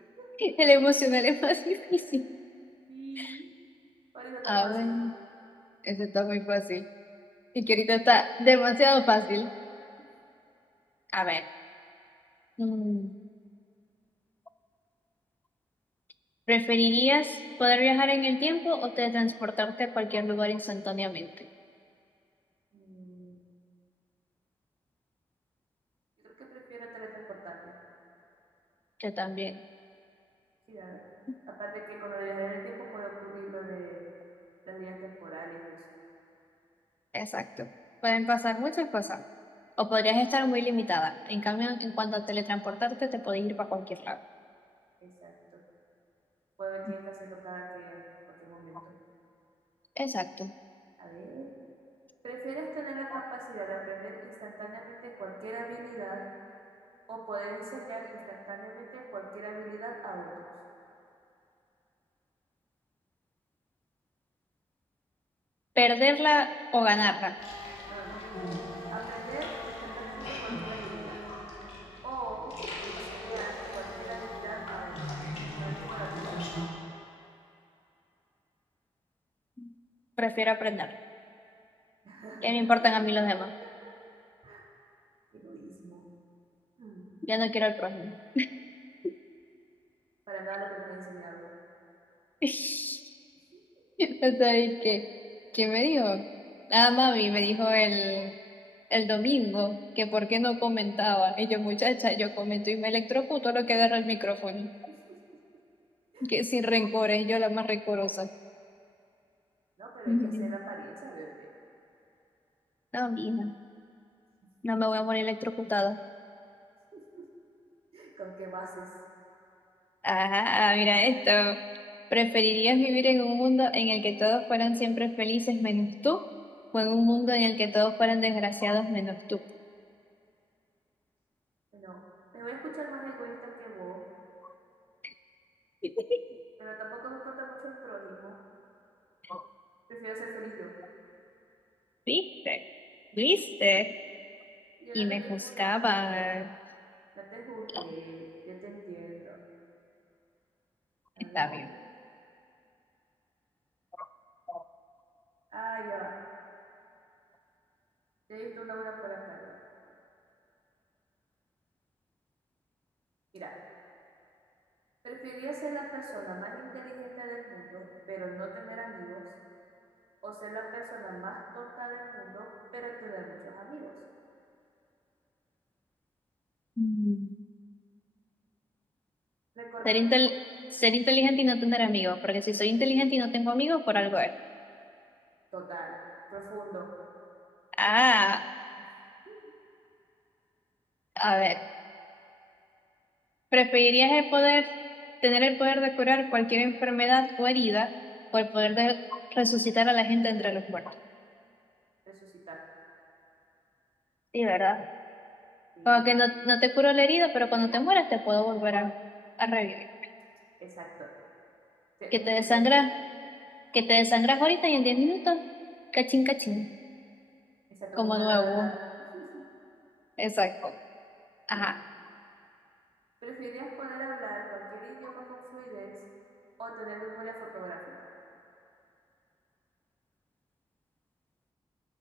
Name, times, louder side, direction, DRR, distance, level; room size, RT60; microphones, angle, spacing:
voice 1, 0.4-2.2 3.2-3.4 4.5-5.1 5.8-6.9 7.5-9.5 11.1-11.5 12.6-13.1 16.5-21.3 29.0-29.6 37.1-37.7 38.0-39.2 39.8-44.2 50.0-50.5 65.8-67.3 79.6-79.7 80.2-80.9 82.4-83.5 87.3-88.5 92.4-93.0 94.0-95.1 95.5-96.2 96.7-98.3 98.9-104.7 106.2-108.3 110.1-110.5 112.9-113.5 114.6-116.0 120.0-121.6 122.1-126.2 126.7-129.4 135.8-136.2 139.3-139.4 142.1-142.6 143.2-143.9 144.9-146.5 147.7-147.8 151.3-151.7 154.5-154.6 176.8-177.3 179.8-180.3 180.7-184.3 187.8-188.4 191.2-191.6 193.5-194.7 195.2-197.9 198.3-200.9 204.3-204.8 205.9-208.9 209.4-209.8 212.1-212.9 213.7-215.4 215.9-216.7 218.0-218.7 220.2-220.7 221.5-221.8, left 2 dB, 15° left, 13 dB, 0.4 m, -26 dB
voice 2, 2.9-3.5 4.1-5.0 10.0-10.1 22.7-23.4 26.2-27.7 30.7-31.0 31.5-34.1 34.7-35.8 45.0-45.6 46.6-48.9 51.0-51.5 52.2-56.2 57.1-60.3 67.9-68.2 68.9-71.2 72.0-72.5 72.8-75.2 75.6-76.4 82.0-82.9 83.2-83.9 84.4-84.7 85.3-86.0 86.8-87.1 90.3-91.5 93.5-93.6 105.1-105.2 106.1-106.3 109.8-111.5 114.7-114.8 116.9-117.3 117.9-118.9 131.7-132.0 132.3-134.0 136.6-138.4 139.9-140.7 143.4-143.5 143.7-143.8 144.8-146.3 147.2-149.4 151.2-151.8 155.5-156.1 158.3-159.6 163.3-163.5 165.0-169.2 170.2-173.9 179.6-180.1 185.5-186.0 186.3-186.9 189.3-189.5 202.1-202.6 205.8-206.1 210.6-211.1 212.0-212.7 217.8-218.7 219.1-219.4 221.5-221.7 223.2-225.9 226.6-228.1, right 3 dB, 65° right, -1 dB, 2.0 m, -41 dB
sound 1, 67.4-76.7, left 1 dB, 75° left, 2.5 m, -39 dB
20.0 x 8.7 x 3.7 m, 2.7 s
cardioid pair, 75°, 10 cm